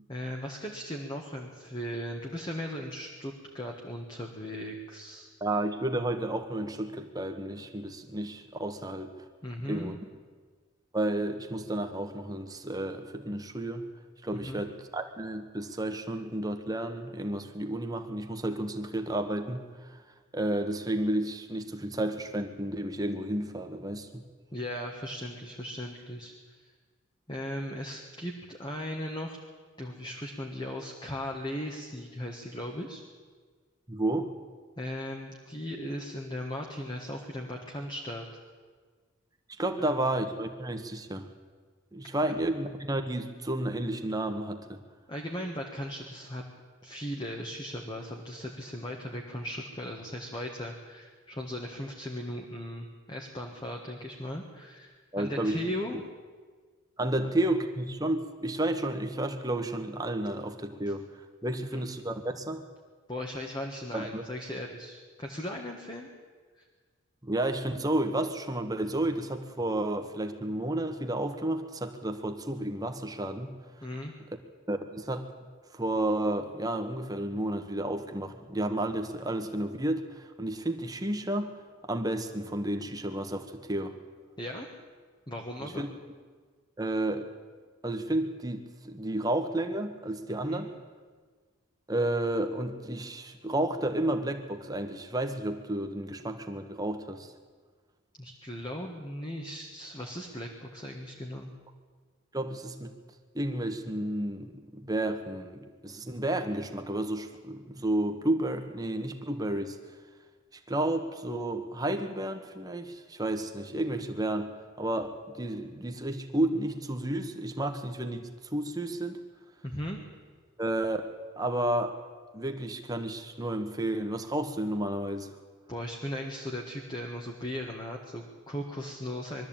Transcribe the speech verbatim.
Äh, was könnte ich dir noch empfehlen? Du bist ja mehr so in Stuttgart unterwegs. Ja, ich würde heute auch nur in Stuttgart bleiben, nicht ein bisschen, nicht außerhalb irgendwo. Mhm, Weil ich muss danach auch noch ins äh, Fitnessstudio. Ich glaube, ich mhm, werde eine bis zwei Stunden dort lernen, irgendwas für die Uni machen. Ich muss halt konzentriert arbeiten. Äh, deswegen will ich nicht so viel Zeit verschwenden, indem ich irgendwo hinfahre, weißt du? ja, verständlich, verständlich. Ähm, es gibt eine noch, die- wie spricht man die aus? Kalesi heißt die, glaube ich. Wo? Ähm, die ist in der Martina, ist auch wieder in Bad Cannstatt. Ich glaube, da war ich, aber ich bin mir nicht sicher. Ich war in irgendeiner, die so einen ähnlichen Namen hatte. Allgemein Bad Cannstatt das hat viele Shisha-Bars, aber das ist ein bisschen weiter weg von Stuttgart, also das heißt weiter. Schon so eine fünfzehn Minuten S-Bahn-Fahrt, denke ich mal. Ja, An ich der glaube, ich, Theo, an der Theo kenne ich schon. Ich war ja schon, ich war, glaube ich, schon in allen äh, auf der Theo. Welche findest du dann besser? boah, ich, war- ich war nicht in einem, sag ich dir ehrlich. Kannst du da einen empfehlen? Ja, ich finde Zoe. Warst du schon mal bei Zoe? Das hat vor vielleicht einem Monat wieder aufgemacht. Das hatte davor zu wegen Wasserschaden. Mhm. Äh, Es hat vor ja, ungefähr einem Monat wieder aufgemacht. Die haben alles, alles renoviert. Und ich finde die Shisha am besten von den Shisha-Bars auf der Theo. Ja? Warum Ich aber? finde, äh, also ich finde, die, die raucht länger als die anderen. Mhm. Äh, und ich rauche da immer Blackbox eigentlich. Ich weiß nicht, ob du den Geschmack schon mal geraucht hast. Ich glaube nicht. Was ist Blackbox eigentlich genau? Ich glaube, es ist mit irgendwelchen Beeren. Es ist ein Beerengeschmack, aber so, sch- so Blueberry, nee, nicht Blueberries. Ich glaube, so Heidelbeeren vielleicht. Ich weiß es nicht. Irgendwelche Beeren. Aber die, die ist richtig gut, nicht zu süß. Ich mag es nicht, wenn die zu süß sind. Mhm. Äh, aber wirklich kann ich nur empfehlen. Was rauchst du denn normalerweise? Boah, ich bin eigentlich so der Typ, der immer so Beeren hat, so Kokosnuss,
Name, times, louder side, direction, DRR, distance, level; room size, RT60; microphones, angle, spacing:
voice 1, 0.1-5.3 9.4-9.9 14.4-14.6 24.5-26.7 27.3-29.4 29.8-33.0 34.8-38.3 39.8-39.9 42.2-42.4 45.1-46.4 46.8-56.0 61.7-61.8 63.1-66.1 66.6-66.7 73.8-74.1 84.4-84.7 85.3-85.9 90.4-90.7 98.2-101.5 119.6-120.0 125.7-129.5, left 1 dB, 20° left, 1 dB, 1.5 m, -37 dB
voice 2, 5.4-9.1 9.6-10.0 10.9-13.8 14.2-20.0 20.3-24.2 33.9-34.3 39.6-41.3 41.9-44.8 55.1-56.0 57.0-61.1 61.4-62.6 63.9-64.2 67.2-73.5 74.7-75.3 75.7-81.5 81.8-84.0 85.6-85.9 86.8-87.3 87.8-90.7 91.9-97.3 102.3-102.9 103.3-109.8 110.7-114.5 114.8-119.2 120.6-121.0 121.4-121.9 122.3-125.3, right 1 dB, 15° right, 6 dB, 1.4 m, -31 dB
22.0 x 13.0 x 8.9 m, 1.5 s
head